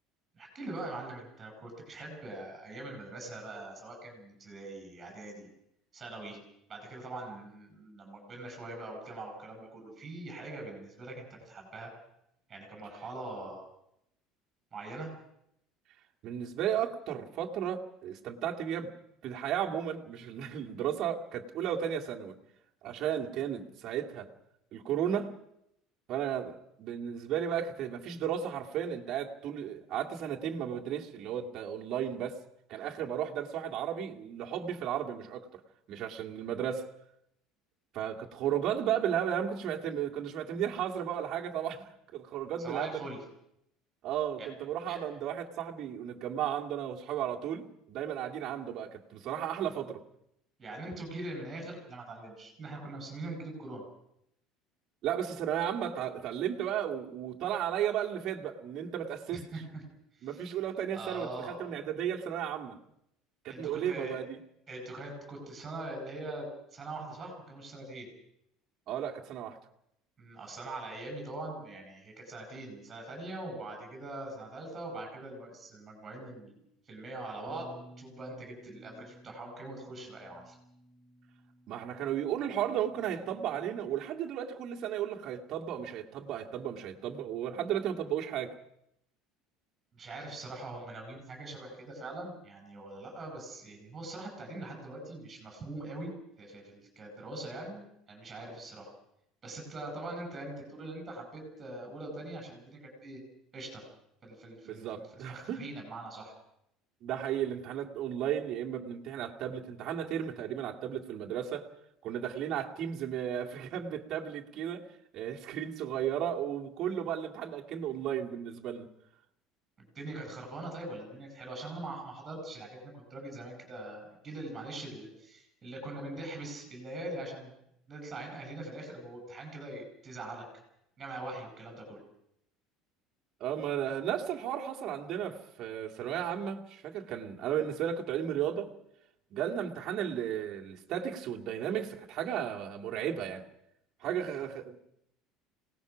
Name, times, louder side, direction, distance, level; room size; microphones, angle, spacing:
voice 1, 0.3-5.5 5.9-6.4 6.7-11.9 12.5-13.6 14.7-15.1 42.6-43.2 44.4-44.5 44.9-45.0 50.6-53.9 59.3-59.8 60.1-60.4 60.9-61.5 63.5-64.2 64.7-66.5 66.7-68.1 70.2-76.5 76.9-80.5 89.9-96.1 96.4-98.9 99.4-103.2 103.5-103.8 104.2-106.3 119.9-127.5 127.9-130.4 131.0-132.0, right 2 dB, 15° right, 7.7 m, -42 dB
voice 2, 16.2-18.9 19.2-22.4 22.8-24.3 24.7-25.4 26.1-32.4 32.7-35.6 35.9-36.9 37.9-43.0 44.0-50.0 55.0-59.4 60.2-62.8 63.4-64.4 68.9-69.6 81.7-88.5 104.7-105.6 107.0-111.7 112.0-114.8 115.1-118.9 133.4-138.7 139.3-143.5 144.0-144.8, right 9 dB, 40° right, 2.0 m, -34 dB
Bass guitar, 77.5-83.7, equal, 45° left, 4.6 m, -56 dB
26.0 x 18.5 x 6.1 m
cardioid pair, 170°, 0 cm